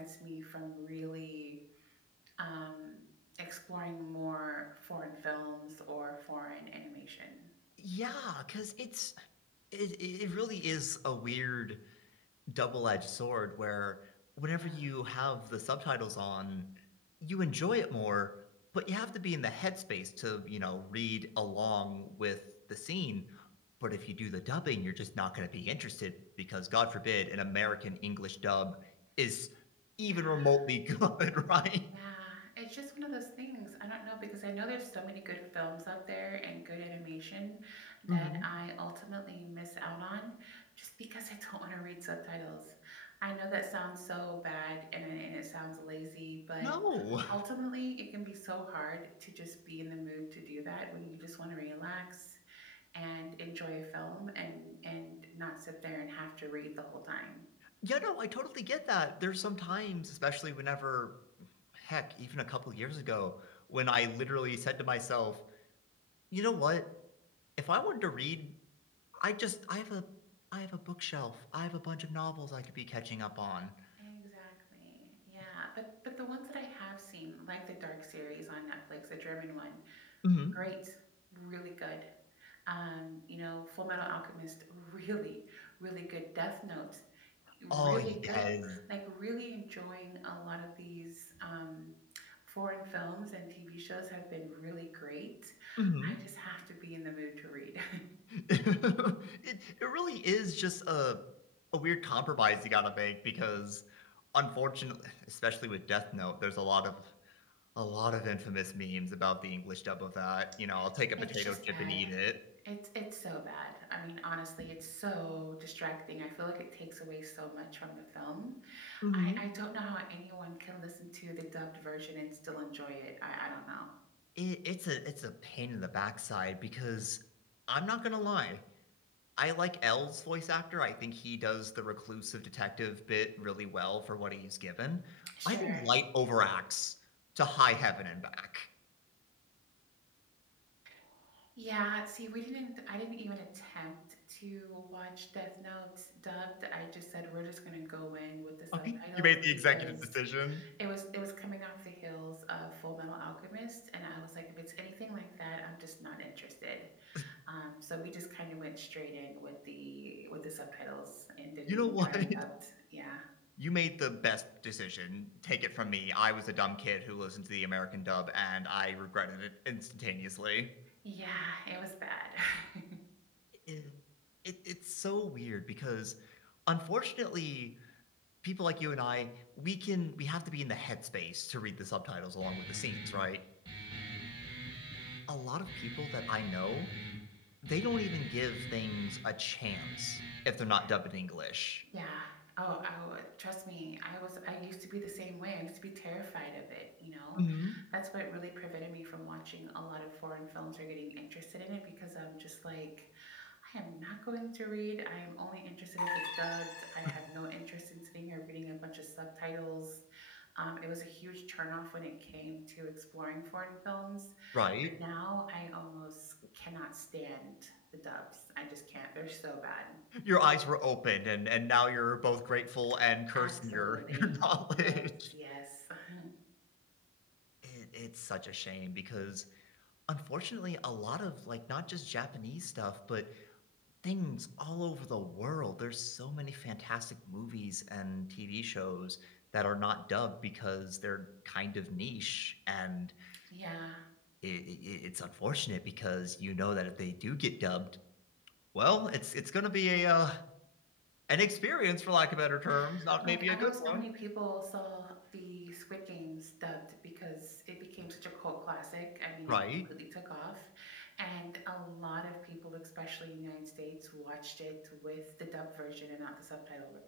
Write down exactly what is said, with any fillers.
prevents me from really um, exploring more foreign films or foreign animation. Yeah, 'cause it's it it really is a weird double-edged sword where whenever Yeah. you have the subtitles on, you enjoy it more, but you have to be in the headspace to, you know, read along with the scene. But if you do the dubbing, you're just not gonna be interested because God forbid an American English dub is even Yeah. remotely good, right? Yeah, it's just one of those things. I don't know because I know there's so many good films out there and good animation that Mhm. I ultimately miss out on just because I don't want to read subtitles. I know that sounds so bad and, it- and it sounds lazy, but No. ultimately it can be so hard to just be in the mood to do that when you just want to relax and enjoy a film and and not sit there and have to read the whole time. Yeah, no, I totally get that. There's some times, especially whenever heck, even a couple years ago, when I literally said to myself, "You know what? If I wanted to read, I just I have a I have a bookshelf. I have a bunch of novels I could be catching up on." Exactly. Yeah, but but the ones that I have seen, like the Dark series on Netflix, the German one, Mhm. great, really good. Um, you know, Full Metal Alchemist, really, really good. Death Note, Oh, really good. yes. Like really enjoying a lot of these um foreign films and T V shows have been really great. I Mhm. just have to be in the mood to read. It it really is just a a weird compromise you gotta make because unfortunately, especially with Death Note, there's a lot of a lot of infamous memes about the English dub of that. You know, I'll take a It's potato just chip and bad. eat it. It's it's so bad. I mean, honestly, it's so distracting. I feel like it takes away so much from the film. I I Mhm. don't know how anyone can listen to the dubbed version and still enjoy it. I I don't know. It it's a it's a pain in the backside because I'm not gonna lie, I like L's voice actor, I think he does the reclusive detective bit really well for what he's given. I think Sure. Light overacts to high heaven and back. Yeah, see, we didn't I didn't even attempt to watch Death Note dubbed. I just said we're just gonna go in with the Okay. You subtitles made the executive because decision. it was it was coming off the heels of Full Metal Alchemist, and I was like, if it's anything like that, I'm just not interested. Um, so we just kind of went straight in with the with the subtitles and didn't You know even what? try the dubbed. Yeah. You made the best decision. Take it from me, I was a dumb kid who listened to the American dub, and I regretted it instantaneously. Yeah, it was bad. It it it's so weird because, unfortunately, people like you and I, we can we have to be in the headspace to read the subtitles along with the scenes, right? A lot of people that I know, they don't even give things a chance if they're not dubbed in English. Yeah. Oh, oh, trust me, I was I used to be the same way. I used to be terrified of it, you know? Mhm. That's what really prevented me from watching a lot of foreign films or getting interested in it because I'm just like, I am not going to read. I am only interested if it's dubbed. I have no interest in sitting here reading a bunch of subtitles. Um, it was a huge turnoff when it came to exploring foreign films, but Right? now I almost cannot stand the dubs. I just can't. They're so bad. Your eyes were opened, and and now you're both grateful and cursing your your Absolutely. Yes, knowledge. yes. It it's such a shame because, unfortunately, a lot of, like, not just Japanese stuff, but things all over the world, there's so many fantastic movies and T V shows that are not dubbed because they're kind of niche, and Yeah. it it it's unfortunate because you know that if they do get dubbed, well, it's it's gonna be a, uh, an experience, for lack of better terms, not Like, maybe a I know good so one. many people saw the Squid Games dubbed because it became such a cult classic. I mean, it Right? completely took off, and a lot of people, especially in the United States, watched it with the dubbed version and not the subtitle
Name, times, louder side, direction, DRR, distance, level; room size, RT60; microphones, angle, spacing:
voice 1, 0.0-1.9 2.4-3.0 3.4-7.5 14.4-14.9 30.1-30.5 31.9-47.0 47.3-57.4 74.0-80.2 80.5-81.0 81.3-82.1 82.4-87.3 87.6-98.0 110.7-110.9 111.2-112.2 112.6-123.9 135.4-135.9 140.8-144.0 144.3-149.3 149.7-150.0 150.4-162.5 162.9-163.3 170.5-170.6 171.0-172.8 190.8-190.9 191.9-220.0 223.3-224.3 224.7-225.0 225.3-226.3 243.5-244.1 252.7-256.8 257.1-259.5 260.1-267.0, right 2 dB, 80° right, 4 dB, 1.1 m, -44 dB
voice 2, 7.8-9.3 9.7-11.8 12.6-14.0 14.4-16.6 17.2-18.3 18.7-22.4 22.7-23.5 23.8-26.1 26.5-28.8 29.2-29.5 30.0-31.8 38.1-38.4 46.6-47.3 57.8-61.1 61.7-65.4 66.3-66.8 67.6-68.5 69.1-70.0 70.5-73.7 80.2-80.5 87.7-88.8 95.8-96.2 98.3-101.2 101.7-104.0 104.3-106.9 107.8-112.3 119.0-119.4 124.4-127.2 127.7-128.6 129.4-136.9 137.4-138.7 148.7-150.6 157.2-157.3 161.7-162.3 163.6-170.7 173.7-174.0 174.4-176.1 176.7-177.7 178.4-179.3 179.6-183.4 185.3-186.9 187.6-190.2 190.5-191.8 197.4-197.7 214.5-214.9 220.3-225.3 227.6-229.4 230.1-233.4 234.0-243.4 244.4-247.9 248.7-250.4 251.3-254.1 259.5-259.8, left 6 dB, 90° left, 15 dB, 0.4 m, -35 dB
Guitar, 182.4-190.4, right 1 dB, 25° right, 1.3 m, -45 dB
sound 1, 206.0-207.6, left 4 dB, 60° left, 1.2 m, -41 dB
10.5 x 5.9 x 2.4 m, 0.75 s
head